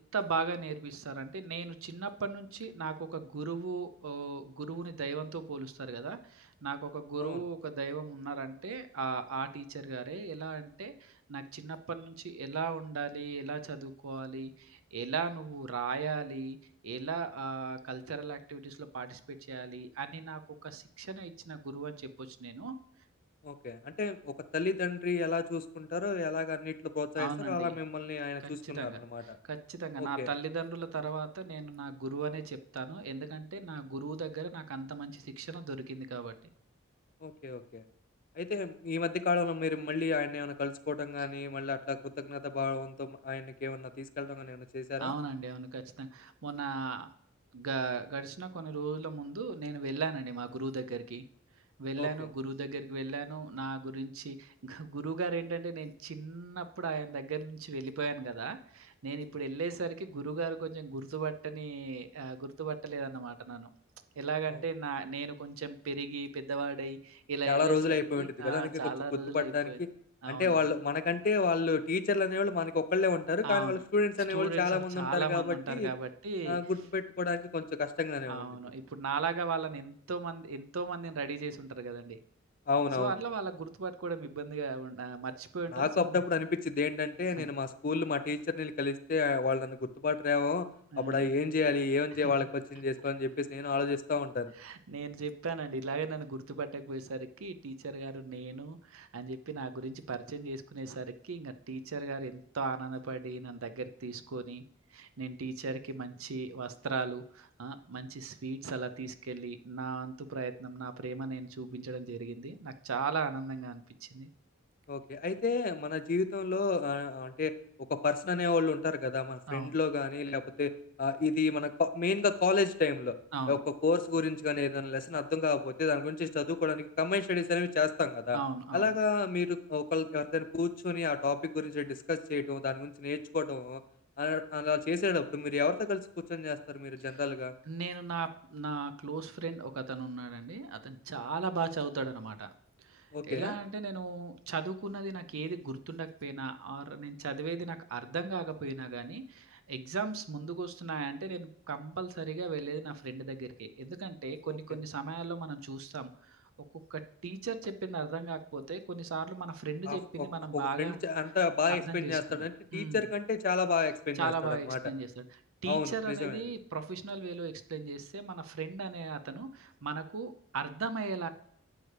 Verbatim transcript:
ఎంత బాగా నేర్పిస్తారంటే, నేను చిన్నప్పటి నుంచి నాకొక గురువు ఆహ్, గురువుని దైవంతో పోలుస్తారు గదా! నాకొక గురువు, అవును. ఒక దైవం ఉన్నారంటే ఆహ్, ఆ టీచర్ గారే. ఎలా అంటే, నాకు చిన్నప్పటి నుంచి ఎలా ఉండాలి, ఎలా చదువుకోవాలి, ఎలా నువ్వు రాయాలి, ఎలా ఆహ్, కల్చరల్ యాక్టివిటీస్‌లో పార్టిసిపేట్ చేయాలి అని నాకొక శిక్షణ ఇచ్చిన గురువని చెప్పొచ్చు నేను. ఓకే. అంటే ఒక తల్లితండ్రి ఎలా చూసుకుంటారో, ఎలాగ అన్నిట్లో ప్రోత్సహిస్తారో, అవునండి. అలా మిమ్మల్ని ఆయన ఖచ్చితంగా. చూసుకున్నారనమాట. ఖచ్చితంగా. నా ఓకే. తల్లిదండ్రుల తర్వాత నేను నా గురువనే చెప్తాను. ఎందుకంటే, నా గురువు దగ్గర నాకంత మంచి శిక్షణ దొరికింది కాబట్టి. ఓకే. ఓకే. అయితే ఈ మధ్య కాలంలో మీరు మళ్ళీ ఆయన్నేమన్నా కలుసుకోవడం గానీ, మళ్ళీ అట్లా కృతజ్ఞత భావంతో ఆయనకేమన్నా తీసుకెళ్ళడం గానీ ఏమన్నా చేశారా? అవునండి. అవును. ఖచ్చితంగా. మొన్న గ గడిచిన కొన్ని రోజుల ముందు నేను వెళ్ళానండి మా గురువు దగ్గరికి. వెళ్ళాను. ఓకే. గురువు దగ్గరికి వెళ్ళాను. నా గురించి గురువుగారేంటంటే నేను చిన్నప్పుడు ఆయన దగ్గర నుంచి వెళ్ళిపోయాను గదా! నేనిప్పుడు ఎళ్ళేసరికి గురువుగారు కొంచెం గుర్తుపట్టని ఆహ్, గుర్తుపట్టలేదన్నమాట నన్ను. ఎలాగంటే ఓకే. నా నేను కొంచెం పెరిగి పెద్దవాడై ఇలా చాలా రోజులయిపోయి ఎళ్ళేసరికి ఉండిద్ది ఆ! కదా! అందుకే కొంచెం చాలా గుర్తుపట్టడానికి రోజులయిపోయింది. అంటే వాళ్ళు అవునవును. మనకంటే వాళ్ళు టీచర్‌లనేవాళ్ళు మనకొక్కళ్ళే ఉంటారు. కానీ వాళ్ళ అవును. స్టూడెంట్స్ అనేవాళ్ళు స్టూడెంట్స్ చాలా అని చాలా మందుంటారు కాబట్టి మందుంటారు గాబట్టి ఆహ్, గుర్తుపెట్టుకోవడానికి కొంచెం కష్టంగానే అవును. ఉండిద్ది. ఇప్పుడు నాలాగా వాళ్ళని ఎంతో మంది ఎంతో మందిని రెడీ చేసుంటారు గదండీ! సో, అవునవును. అట్లా వాళ్ళకి గుర్తుపట్టుకోవడం ఇబ్బందిగా ఉండ మర్చిపోయి ఉంటారు. నాకు సో అప్పుడప్పుడు అనిపిచ్చిద్ది. ఏంటంటే, నేను మా స్కూల్‌లో మా టీచర్‌ని కలిస్తే ఆహ్, వాళ్ళు నన్ను గుర్తుపట్టరేమో! అప్పుడు హ్మ్. ఆహ్, ఏం జేయాలి? ఏం చేయాలి వాళ్ళకి పరిచయం చేసుకోవాలని జెప్పేసి నేను ఆలోచిస్తా ఉంటాను. నేను చెప్పానండి. ఇలాగే నన్ను గుర్తుపట్టకపోయేసరికి టీచర్ గారు నేను అని జెప్పి నా గురించి పరిచయం చేసుకునేసరికి ఇంగ టీచర్ గారు ఎంతో ఆనందపడి నన్ను దగ్గరికి తీసుకొని, నేను టీచర్‌కి మంచి వస్త్రాలు, ఆహ్, మంచి స్వీట్స్ అలా తీసుకెళ్ళి, నా వంతు ప్రయత్నం, నా ప్రేమ నేను చూపించడం జరిగింది. నాకు చాలా ఆనందంగా అనిపించింది. ఓకే. అయితే మన జీవితంలో ఆహ్, అంటే ఒక పర్సన్ అనేవాళ్ళు ఉంటారు కదా! మన అవును. ఫ్రెండ్‌లో గాని లేపోతే ఆహ్, ఇది మన క మెయిన్‌గా కాలేజ్ టైమ్‌లో అవును. ఒక కోర్స్ గురించి గాని ఏదైనా లెసన్ అర్థం కాకపోతే దాని గురించి చదువుకోవడానికి కంబైన్డ్ స్టడీస్ అనేవి చేస్తాం కదా! అవును. అవును. అలాగా మీరు ఒకళ్ళ ఎవరితోని కూర్చొని ఆ టాపిక్ గురించి డిస్కస్ చేయటం, దాని గురించి నేర్చుకోవడం ఆహ్, అలా చేసేటప్పుడు మీరు ఎవరితో కలిసి కూర్చొని చేస్తారు మీరు జనరల్‌గా? నేను నా నా క్లోజ్ ఫ్రెండ్ ఒకతనున్నాడండి. అతను చాలా బా చదువుతాడనమాట. ఓకే. ఎలా అంటే నేను చదువుకున్నది నాకేది గుర్తుండకపోయినా ఆర్ నేను చదివేది నాకు అర్థం కాకపోయినా గానీ, ఎగ్జామ్స్ ముందుకొస్తున్నాయంటే నేను కంపల్సరీగా వెళ్ళేది నా ఫ్రెండ్ దగ్గరికే. ఎందుకంటే కొన్ని ఓకే. కొన్ని సమయాల్లో మనం చూస్తాం. ఒక్కొక్క టీచర్ చెప్పింది అర్థం కాకపోతే కొన్నిసార్లు మన ఫ్రెండ్ ఆహ్, చెప్పింది ఒక మనం ఒక బాగా ఫ్రెండ్ చ అంత బాగా అర్థం ఎక్స్‌ప్లెయిన్ చేస్తాడు. చేసుకుంటాం. అంటే హ్మ్. టీచర్ కంటే చాలా బాగా ఎక్స్‌ప్లెయిన్ చాలా బాగా చేస్తాడనమాట. ఎక్స్‌ప్లెయిన్ చేస్తాడు. అవును. టీచర్ నిజమే అనేది అది. ప్రొఫెషనల్ వేలో ఎక్స్‌ప్లెయిన్ చేస్తే, మన ఫ్రెండ్ అనే అతను మనకు అర్థమయ్యేలా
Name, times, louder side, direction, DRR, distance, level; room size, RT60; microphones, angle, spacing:
voice 1, 0.0-16.6 16.8-22.8 27.2-27.7 28.4-36.3 45.0-47.1 47.5-51.2 51.8-63.7 64.2-69.8 70.2-70.7 73.4-73.8 74.3-76.6 78.3-82.2 83.0-86.2 87.4-87.5 90.9-91.3 92.2-92.3 94.6-104.6 104.9-114.3 119.5-119.8 123.3-123.6 128.3-128.9 137.7-142.5 142.8-156.4 156.9-161.0 161.7-163.1 164.2-171.3, right 4 dB, 90° right, 12 dB, 0.6 m, -37 dB
voice 2, 23.4-29.2 30.0-30.3 37.2-37.8 38.4-45.1 52.0-52.1 67.5-68.8 69.1-69.9 70.3-75.9 76.4-78.5 82.7-83.1 85.7-90.7 91.0-94.5 114.9-117.5 117.9-120.7 121.0-123.1 123.5-128.4 128.7-133.8 134.2-137.5 143.1-143.6 159.9-160.3 160.5-164.3 164.7-164.8 165.7-166.4, left 4 dB, 40° left, 11 dB, 0.5 m, -31 dB
11.0 x 7.9 x 3.3 m, 0.67 s
head